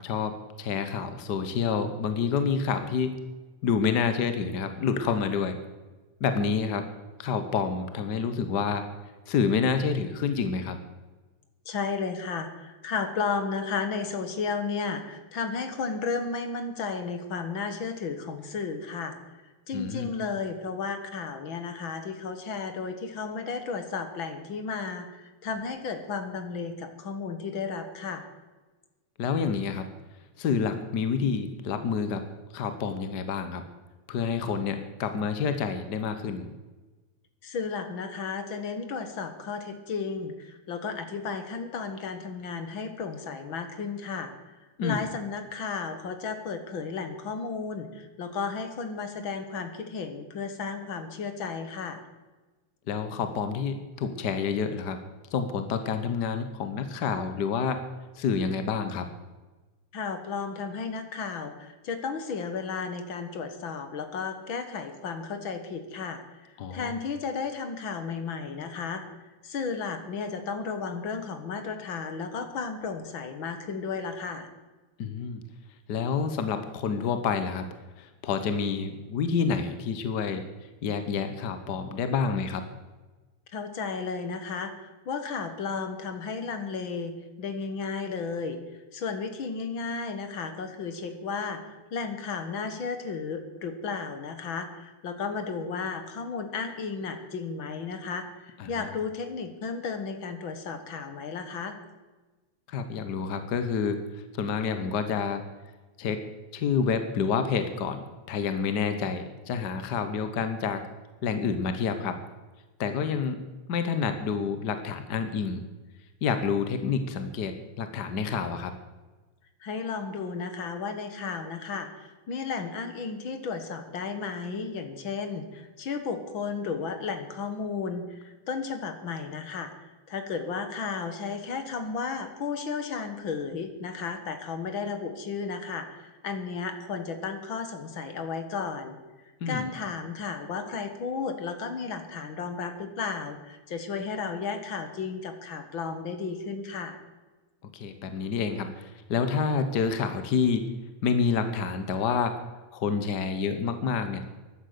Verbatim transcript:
ชอบแชร์ข่าว Social บางทีก็มีข่าวที่ดูไม่น่าเชื่อถือนะครับหลุดเข้ามาด้วยแบบนี้ครับข่าวปลอมทำให้รู้สึกว่าสื่อไม่น่าเชื่อถือขึ้นจริงไหมครับใช่เลยค่ะข่าวปลอมนะคะในโซเชียลเนี่ยทำให้คนเริ่มไม่มั่นใจในความน่าเชื่อถือของสื่อค่ะจอืมริงๆเลยเพราะว่าข่าวเนี่ยนะคะที่เขาแชร์โดยที่เขาไม่ได้ตรวจสอบแหล่งที่มาทำให้เกิดความลังเลกับข้อมูลที่ได้รับค่ะ แล้วอย่างนี้ครับสื่อหลักมีวิธีรับมือกับข่าวปลอมยังไงบ้างครับเพื่อให้คนเนี่ยกลับมาเชื่อใจได้มากขึ้นสื่อหลักนะคะจะเน้นตรวจสอบข้อเท็จจริงแล้วก็อธิบายขั้นตอนการทำงานให้โปร่งใสมากขึ้นค่ะอืมหลายสำนักข่าวเขาจะเปิดเผยแหล่งข้อมูลแล้วก็ให้คนมาแสดงความคิดเห็นเพื่อสร้างความเชื่อใจค่ะ แล้วข่าวปลอมที่ถูกแชร์เยอะๆนะครับส่งผลต่อการทำงานของนักข่าวหรือว่าสื่อยังไงบ้างครับข่าวปลอมทำให้นักข่าวจะต้องเสียเวลาในการตรวจสอบแล้วก็แก้ไขความเข้าใจผิดค่ะอ๋อ แทนที่จะได้ทำข่าวใหม่ๆนะคะสื่อหลักเนี่ยจะต้องระวังเรื่องของมาตรฐานแล้วก็ความโปร่งใสมากขึ้นด้วยละค่ะ อืมแล้วสำหรับคนทั่วไปล่ะครับพอจะมีวิธีไหนที่ช่วยแยกแยะข่าวปลอมได้บ้างไหมครับเข้าใจเลยนะคะว่าข่าวปลอมทำให้ลังเลได้ง่ายๆเลยส่วนวิธีง่ายๆนะคะก็คือเช็คว่าแหล่งข่าวน่าเชื่อถือหรือเปล่านะคะแล้วก็มาดูว่าข้อมูลอ้างอิงน่ะจริงไหมนะคะอยากรู้เทคนิคเพิ่มเติมในการตรวจสอบข่าวไหมล่ะคะ ครับอยากรู้ครับก็คือส่วนมากเนี่ยผมก็จะเช็คชื่อเว็บหรือว่าเพจก่อนถ้ายังไม่แน่ใจจะหาข่าวเดียวกันจากแหล่งอื่นมาเทียบครับแต่ก็ยังไม่ถนัดดูหลักฐานอ้างอิงอยากรู้เทคนิคสังเกตหลักฐานในข่าวอะครับให้ลองดูนะคะว่าในข่าวนะคะมีแหล่งอ้างอิงที่ตรวจสอบได้ไหมอย่างเช่นชื่อบุคคลหรือว่าแหล่งข้อมูลต้นฉบับใหม่นะคะถ้าเกิดว่าข่าวใช้แค่คำว่าผู้เชี่ยวชาญเผยนะคะแต่เขาไม่ได้ระบุชื่อนะคะอันเนี้ยควรจะตั้งข้อสงสัยเอาไว้ก่อนอืม การถามค่ะว่าใครพูดแล้วก็มีหลักฐานรองรับหรือเปล่าจะช่วยให้เราแยกข่าวจริงกับข่าวปลอมได้ดีขึ้นค่ะ โอเคแบบนี้นี่เองครับแล้วถ้าเจอข่าวที่ไม่มีหลักฐานแต่ว่าคนแชร์เยอะมากๆเนี่ย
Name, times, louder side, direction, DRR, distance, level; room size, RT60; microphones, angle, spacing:
voice 1, 0.0-3.2 3.6-5.6 6.2-6.9 7.2-8.9 9.3-10.8 19.7-20.1 29.2-29.9 30.4-32.3 32.5-33.6 34.1-36.5 44.8-45.0 52.9-55.0 55.3-57.8 58.2-59.1 66.6-66.9 75.0-75.4 75.9-77.7 78.0-80.4 80.8-82.6 98.6-98.9 102.7-105.4 106.0-106.2 106.5-110.9 111.2-112.2 112.8-113.4 113.7-115.6 116.2-118.7 139.4-139.7 147.7-150.7 151.0-152.4 152.7-154.2, left 6 dB, 65° left, 9 dB, 1.0 m, -28 dB
voice 2, 11.7-19.1 19.7-28.3 37.4-44.3 44.8-52.0 59.9-66.2 66.7-69.0 69.4-74.5 83.5-88.6 88.9-101.8 119.6-129.7 130.1-139.0 139.5-147.0, left 5 dB, 50° left, 8 dB, 1.9 m, -33 dB
15.0 x 11.5 x 6.8 m, 1.2 s
omnidirectional pair, 3.4 m